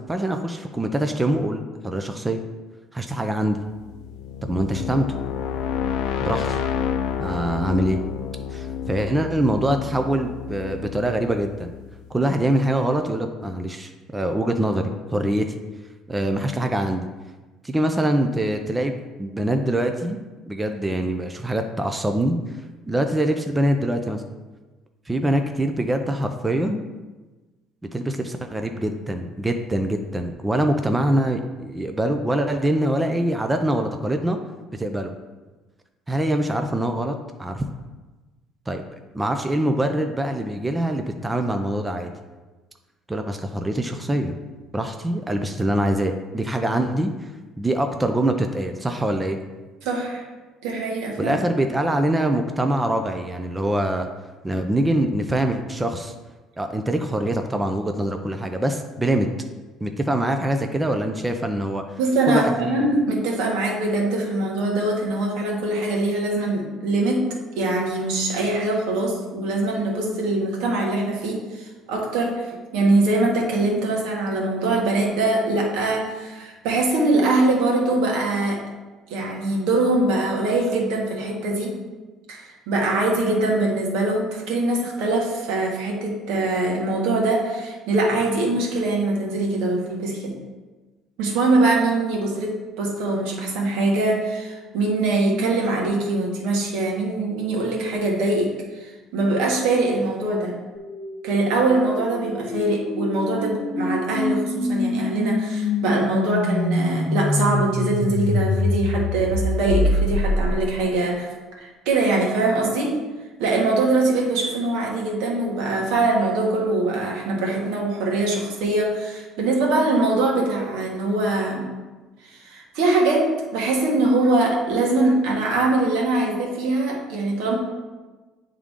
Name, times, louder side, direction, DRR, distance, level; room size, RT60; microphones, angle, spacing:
voice 1, 0.0-2.4 2.9-3.6 4.4-5.1 6.2-6.6 7.2-8.0 8.5-11.7 12.1-15.5 16.1-17.0 17.6-20.2 20.5-22.4 22.8-24.2 25.1-26.8 27.9-34.4 34.8-35.1 36.1-37.6 38.7-38.8 39.1-42.1 43.1-44.3 44.7-47.3 47.6-49.4 51.2-54.1 54.4-56.1 56.6-59.3 59.8-62.0 62.3-62.9, right 1 dB, 10° right, 5 dB, 0.4 m, -24 dB
Rase and Fall, 3.7-12.5, left 8 dB, 70° left, 0.5 m, -30 dB
voice 2, 49.8-50.2 50.6-51.3 62.0-67.3 67.6-72.4 72.7-78.6 79.1-81.8 82.3-90.3 91.2-100.5 101.2-111.3 111.6-112.9 113.4-121.7 122.2-127.6, right 2 dB, 85° right, -1 dB, 1.6 m, -22 dB
sound 1, 100.8-110.8, left 1 dB, 20° left, 0.8 m, -25 dB
9.8 x 3.7 x 3.6 m, 1.2 s
cardioid pair, 140°, 0 cm